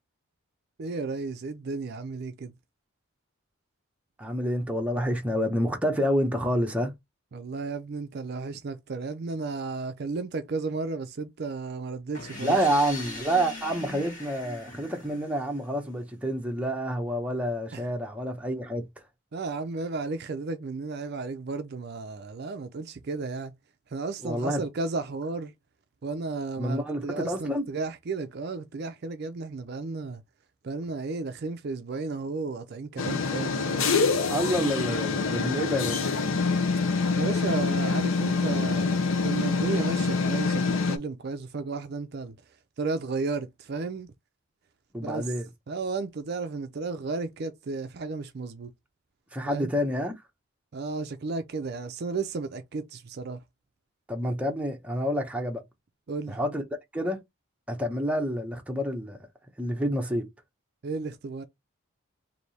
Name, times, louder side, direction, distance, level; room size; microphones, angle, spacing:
voice 1, 0.8-2.5 7.3-12.6 17.7-17.8 19.3-23.5 23.9-25.5 26.0-30.2 30.6-33.9 37.2-42.4 42.8-44.1 45.0-45.3 45.7-48.7 49.4-49.7 50.7-53.4 56.1-56.4 60.8-61.4, right 3 dB, 50° right, 0.4 m, -33 dB
voice 2, 4.2-6.9 12.4-18.9 24.2-24.6 26.6-27.7 34.3-36.1 44.9-45.5 49.3-50.1 54.1-55.6 56.3-56.6 56.9-57.2 57.7-59.2 59.6-60.3, equal, 5° right, 0.7 m, -28 dB
sound 1, 12.1-15.9, left 2 dB, 40° left, 1.4 m, -41 dB
sound 2, 33.0-41.0, left 4 dB, 65° left, 0.7 m, -26 dB
3.3 x 2.7 x 4.1 m
head